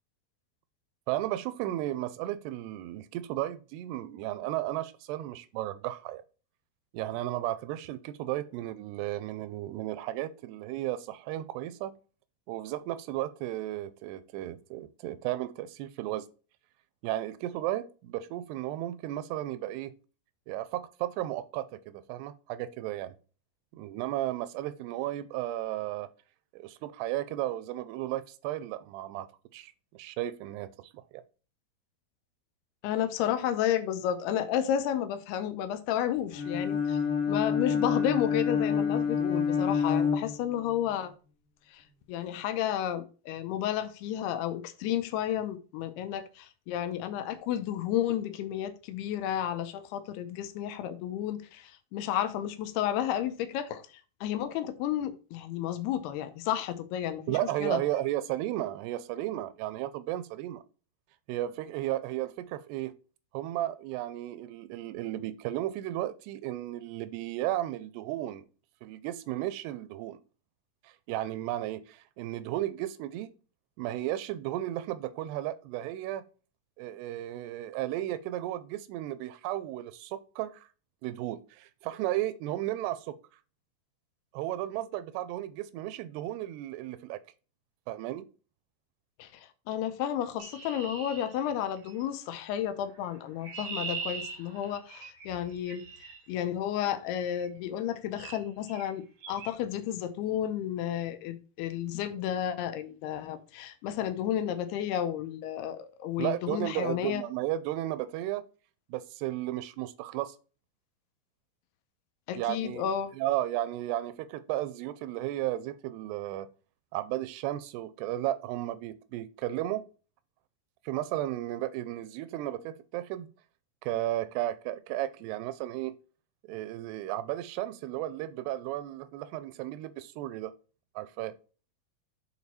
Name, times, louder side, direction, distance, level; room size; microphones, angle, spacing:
voice 1, 1.1-6.2 6.9-11.9 12.5-16.3 17.0-19.9 20.5-23.2 23.7-26.1 26.5-29.3 29.5-31.2 57.3-60.6 61.3-63.0 63.3-68.5 68.8-70.2 70.8-73.3 73.8-76.2 76.8-80.7 81.0-83.2 84.3-87.2 87.9-88.3 106.2-108.5 108.9-110.4 112.4-112.8 113.1-116.5 116.9-119.9 120.9-123.3 123.8-126.0 126.5-130.5 131.0-131.4, right 14 dB, 85° right, 2.6 m, -34 dB
voice 2, 32.8-37.0 37.3-41.1 41.7-41.8 42.1-57.8 89.2-107.2 112.3-113.1, left 10 dB, 85° left, 2.7 m, -32 dB
Bowed string instrument, 36.3-40.9, left 6 dB, 60° left, 2.5 m, -28 dB
Chirp tweet, 90.4-92.0 93.0-96.2 97.3-97.6 98.2-98.4 98.7-98.9 99.2-99.5, right 4 dB, 60° right, 1.6 m, -41 dB
7.0 x 4.6 x 4.1 m
omnidirectional pair, 4.7 m